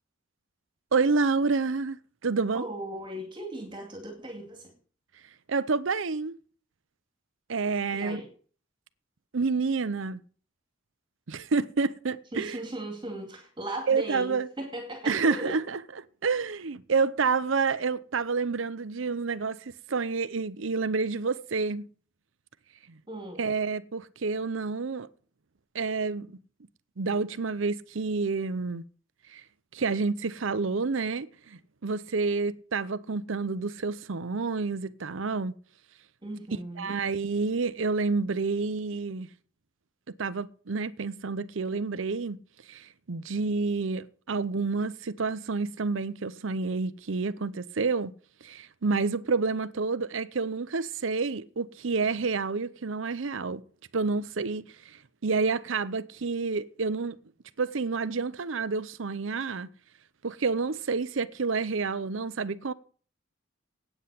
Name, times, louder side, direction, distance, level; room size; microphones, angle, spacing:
voice 1, 0.9-2.7 5.5-6.4 7.5-8.2 9.3-10.2 11.3-12.6 13.9-14.5 15.1-15.8 16.2-21.9 22.9-23.0 23.4-25.1 25.7-26.4 27.0-28.8 29.3-29.4 29.7-35.5 36.8-39.3 40.1-42.4 42.7-48.1 48.4-53.6 53.9-57.2 57.6-59.7 60.2-62.7, right 4 dB, 75° right, 0.7 m, -29 dB
voice 2, 2.5-4.8 7.9-8.3 12.3-15.6 23.1-23.4 36.2-37.0, right 1 dB, 25° right, 2.4 m, -38 dB
9.1 x 7.8 x 8.4 m
head